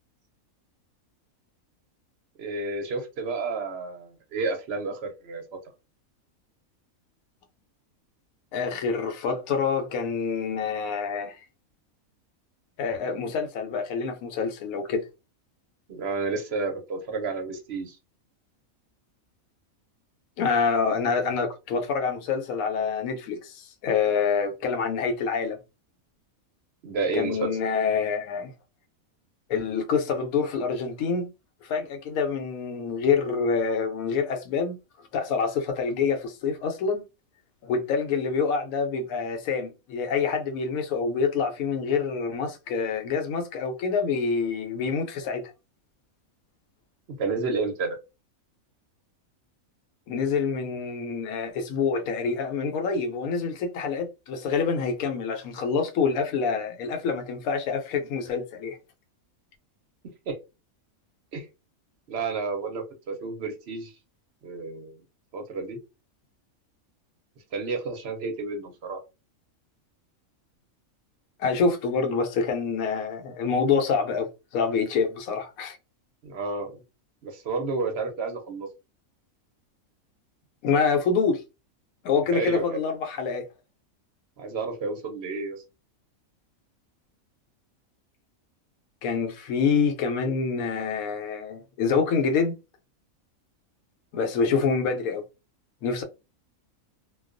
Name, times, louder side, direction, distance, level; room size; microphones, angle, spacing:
voice 1, 2.4-5.6 15.9-18.0 26.8-27.6 47.2-48.0 60.3-60.4 61.3-61.5 62.1-63.9 64.4-65.0 65.3-65.8 67.5-69.0 76.2-76.8 77.2-78.7 82.3-82.8 84.4-85.6, right 3 dB, 60° right, 0.7 m, -31 dB
voice 2, 8.5-11.4 12.8-15.1 20.4-25.6 27.1-28.5 29.5-31.3 31.6-34.8 35.1-37.0 37.6-45.5 50.1-58.8 71.4-75.8 80.6-81.4 82.0-83.5 89.0-92.6 94.1-95.2 95.8-96.0, left 5 dB, 80° left, 1.0 m, -26 dB
2.3 x 2.2 x 2.4 m
omnidirectional pair, 1.5 m